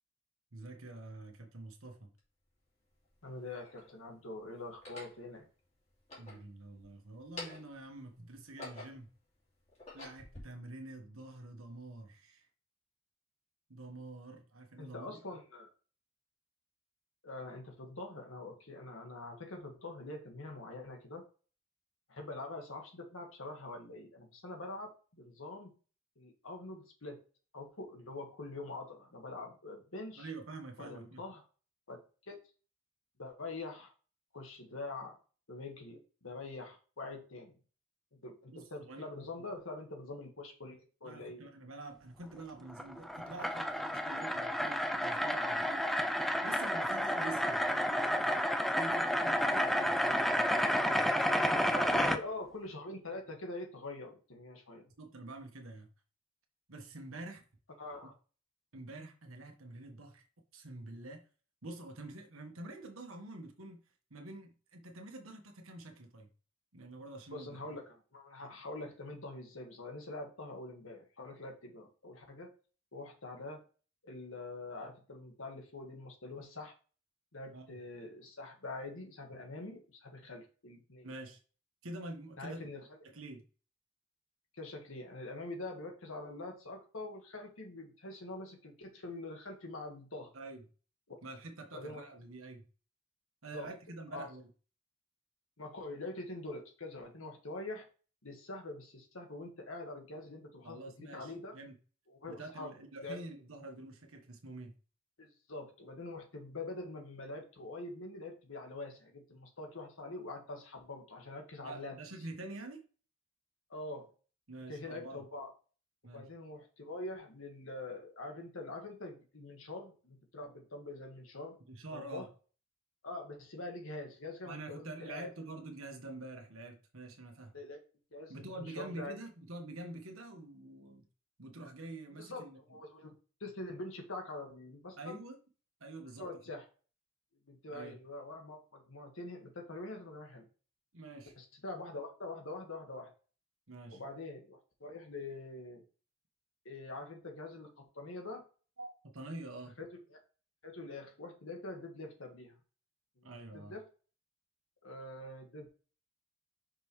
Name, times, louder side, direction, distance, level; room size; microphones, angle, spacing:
voice 1, 0.5-2.1 6.2-9.1 9.9-12.4 13.7-15.2 30.2-31.2 38.5-39.1 41.0-48.5 48.8-51.1 51.5-52.0 55.0-55.9 56.7-57.4 58.7-60.2 60.5-61.2 61.6-63.8 64.1-66.3 66.7-67.8 77.5-77.7 81.0-81.4 81.8-82.6 83.1-83.5 90.3-90.6 91.2-92.7 93.4-94.5 100.6-101.7 102.3-104.7 111.6-112.8 114.5-115.2 116.0-116.2 121.7-122.2 124.4-127.5 128.3-131.0 131.4-132.6 135.0-135.4 135.8-136.2 137.7-137.9 140.9-141.3 143.7-144.0 148.8-149.8 153.2-153.7, right 2 dB, 75° right, 1.3 m, -47 dB
sound 1, 2.2-2.3 3.1-3.9 4.7-5.2 5.9-6.9 7.2-7.8 8.3-9.1 9.6-10.4, left 2 dB, 30° left, 2.4 m, -48 dB
voice 2, 3.2-5.5 14.8-15.7 17.2-21.3 22.1-25.7 26.2-27.2 27.5-30.3 30.8-31.4 31.9-32.0 32.3-32.4 33.2-33.9 34.3-35.2 35.5-37.6 38.1-41.5 51.5-54.9 57.8-58.1 67.3-72.5 72.9-73.6 74.0-76.7 77.3-81.1 82.4-82.8 84.5-90.3 91.1-91.2 91.7-92.0 93.5-93.7 94.1-94.3 95.6-97.9 98.2-101.5 102.1-103.2 105.2-112.0 113.7-114.1 114.7-115.5 116.1-121.6 121.9-122.3 123.0-125.3 127.5-127.8 128.1-129.2 132.2-132.4 132.7-133.1 133.4-135.2 136.2-136.6 137.4-140.5 141.4-143.1 143.9-145.8 146.6-148.4 149.8-150.2 150.6-152.6 153.2-153.8 154.8-155.7, left 2 dB, 70° left, 1.7 m, -45 dB
sound 2, 42.7-52.2, equal, ahead, 0.3 m, -31 dB
6.0 x 5.3 x 3.2 m
head